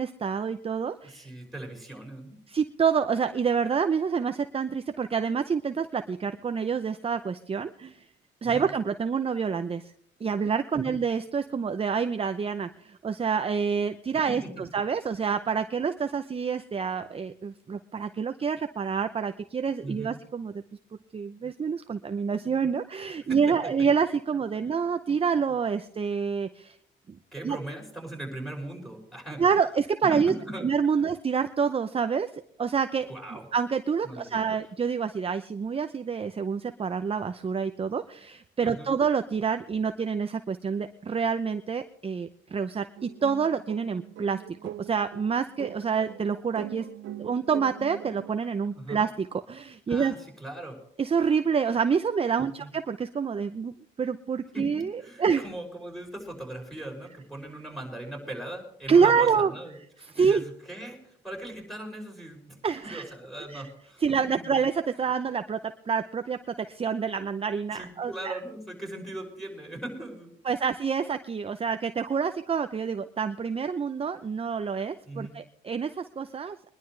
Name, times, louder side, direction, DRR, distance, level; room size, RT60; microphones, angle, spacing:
voice 1, 0.0-1.3 2.5-8.0 8.4-9.9 10.2-20.6 21.1-26.8 27.1-27.2 27.4-27.6 29.4-30.3 30.6-32.3 32.6-46.9 47.2-50.1 51.0-53.7 54.0-55.4 58.9-59.5 60.1-60.4 62.6-63.0 63.5-63.6 64.0-68.4 70.4-76.7, right 6 dB, 30° right, 9 dB, 0.6 m, -27 dB
voice 2, 1.0-2.4 8.4-8.7 10.7-11.0 14.2-14.5 19.8-20.2 23.3-23.7 27.3-29.5 30.1-30.2 30.5-30.7 33.1-33.4 34.0-34.6 38.6-38.9 48.7-49.0 49.9-50.8 52.4-52.7 54.5-62.6 62.8-64.0 64.3-64.6 67.7-70.6 75.1-75.4, right 1 dB, ahead, 0 dB, 5.9 m, -39 dB
sound 1, 43.0-48.4, right 12 dB, 75° right, 0.7 m, -42 dB
23.5 x 11.0 x 3.3 m, 0.66 s
cardioid pair, 90°, 20 cm